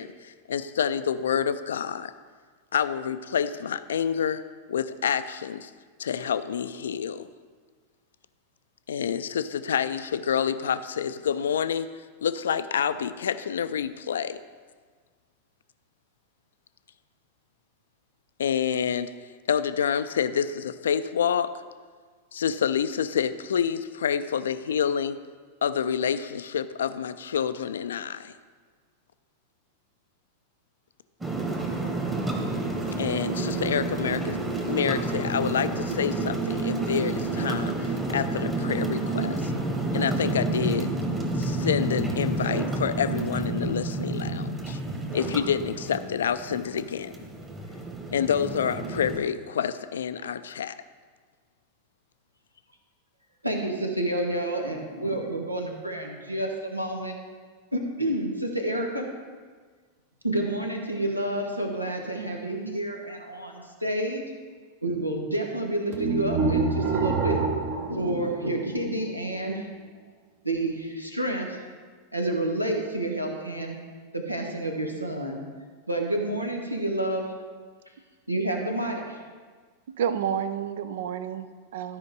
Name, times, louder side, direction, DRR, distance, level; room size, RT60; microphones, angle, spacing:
voice 1, 0.0-2.1 2.7-4.4 4.7-5.7 6.0-7.2 8.9-11.9 12.2-14.4 18.4-19.1 19.5-21.5 22.3-25.2 25.6-28.3 33.0-34.4 34.7-39.5 39.9-40.9 41.4-44.8 45.1-47.1 48.1-50.8, left 8 dB, 65° left, 12 dB, 0.4 m, -28 dB
sound 1, 31.2-49.2, right 2 dB, 15° right, 1.4 m, -29 dB
voice 2, 53.4-57.1 57.7-59.1 60.2-64.2 64.8-67.4 67.9-69.7 70.4-71.6 72.1-73.8 74.1-75.4 75.9-77.2 78.3-79.2, right 1 dB, 85° right, 2 dB, 1.2 m, -29 dB
sound 2, 65.9-69.1, right 4 dB, 40° right, 1.2 m, -27 dB
voice 3, 79.9-82.0, right 8 dB, 60° right, 12 dB, 0.5 m, -30 dB
13.0 x 5.0 x 4.7 m, 1.5 s
figure-of-eight pair, 90°, 0 cm